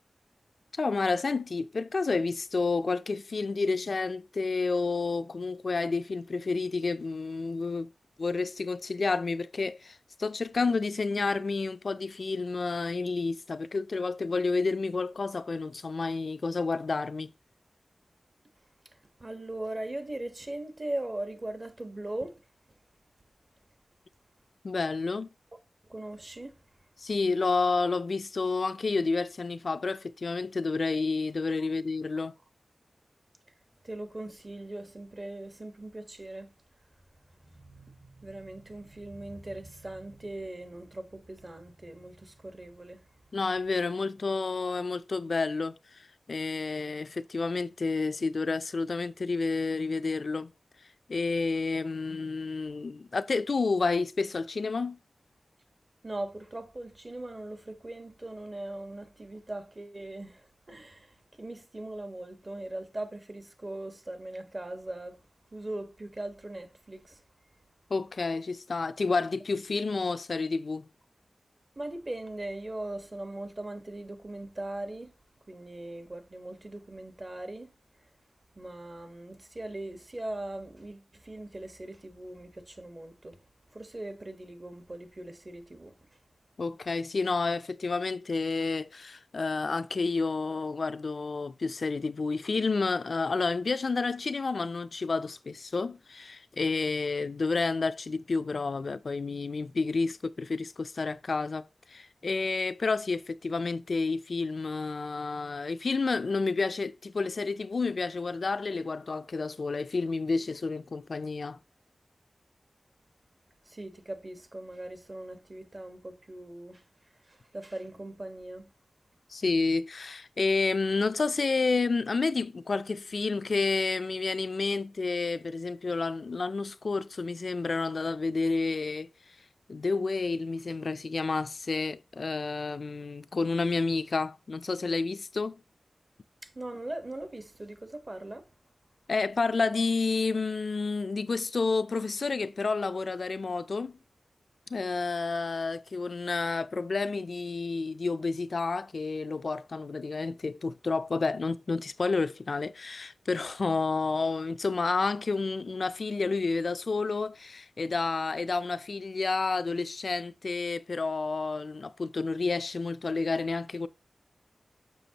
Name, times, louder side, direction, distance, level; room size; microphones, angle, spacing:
voice 1, 0.7-7.9 8.2-17.3 24.6-25.3 27.0-32.3 43.3-50.5 51.1-55.0 67.9-70.9 86.6-111.6 119.3-129.1 129.7-135.6 139.1-144.0 144.7-163.9, left 4 dB, 70° left, 0.4 m, -30 dB
voice 2, 19.2-22.4 25.9-26.6 31.6-31.7 33.8-36.5 37.5-43.0 56.0-65.2 65.5-67.2 71.8-75.1 75.5-77.7 78.5-83.4 83.7-85.9 113.7-116.8 117.2-118.7 136.4-138.4, right 1 dB, 40° right, 1.2 m, -40 dB
7.0 x 5.9 x 2.9 m
wide cardioid pair, 55°, 0 cm